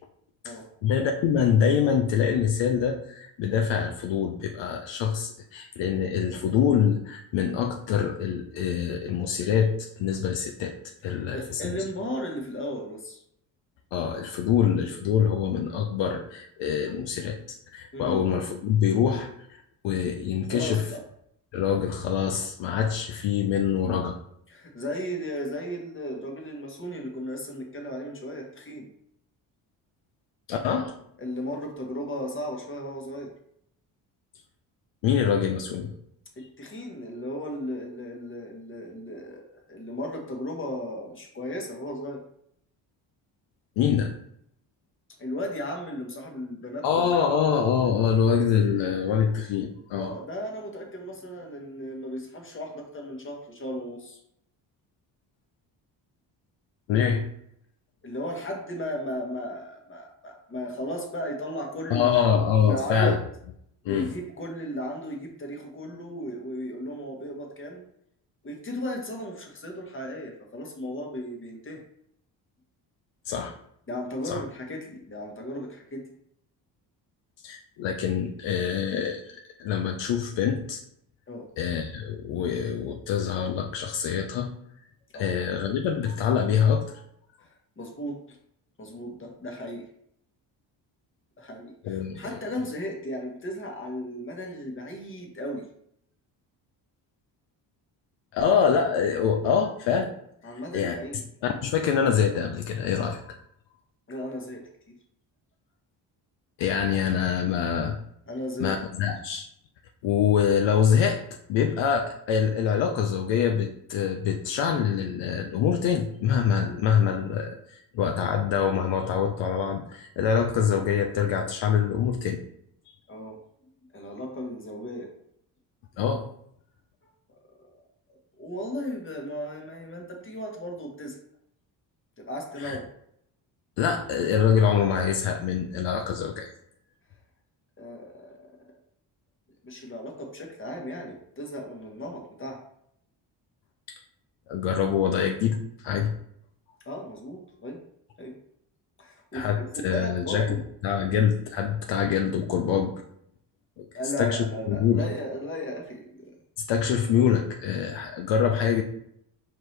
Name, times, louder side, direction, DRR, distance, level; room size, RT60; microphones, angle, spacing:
voice 1, 0.8-10.8 11.0-11.8 13.9-19.5 19.8-20.8 21.5-24.2 30.5-30.9 35.0-35.9 43.8-44.1 46.8-50.1 56.9-57.2 61.9-63.2 63.8-64.1 73.3-73.5 74.2-74.4 77.4-79.2 79.6-80.8 81.6-84.5 85.2-86.8 91.8-92.4 98.3-100.1 100.7-101.0 101.4-103.4 106.6-108.0 108.6-109.5 110.0-111.2 111.5-117.6 117.9-122.4 126.0-126.2 132.6-132.8 133.8-136.5 144.5-146.1 149.3-150.4 150.8-152.9 153.8-153.9 154.2-155.0 156.7-158.8, left 8 dB, 70° left, 3 dB, 0.6 m, -25 dB
voice 2, 11.1-13.2 17.9-18.3 18.6-18.7 20.5-21.0 23.8-24.0 24.5-28.9 31.2-33.3 36.4-42.2 45.2-47.2 50.0-54.2 58.0-62.2 62.6-63.2 63.9-67.8 68.4-71.8 73.9-76.0 81.3-81.5 85.1-85.3 87.4-88.4 88.8-89.9 91.4-95.6 100.4-101.2 104.1-104.9 108.3-108.8 123.1-123.4 123.9-125.1 127.3-127.7 128.4-131.2 132.2-132.9 137.8-138.7 139.6-142.6 146.8-147.8 148.2-148.4 149.0-150.6 153.9-156.4, equal, 25° left, 1 dB, 1.2 m, -35 dB
4.4 x 2.9 x 3.2 m, 0.71 s
supercardioid pair, 70°, 46 cm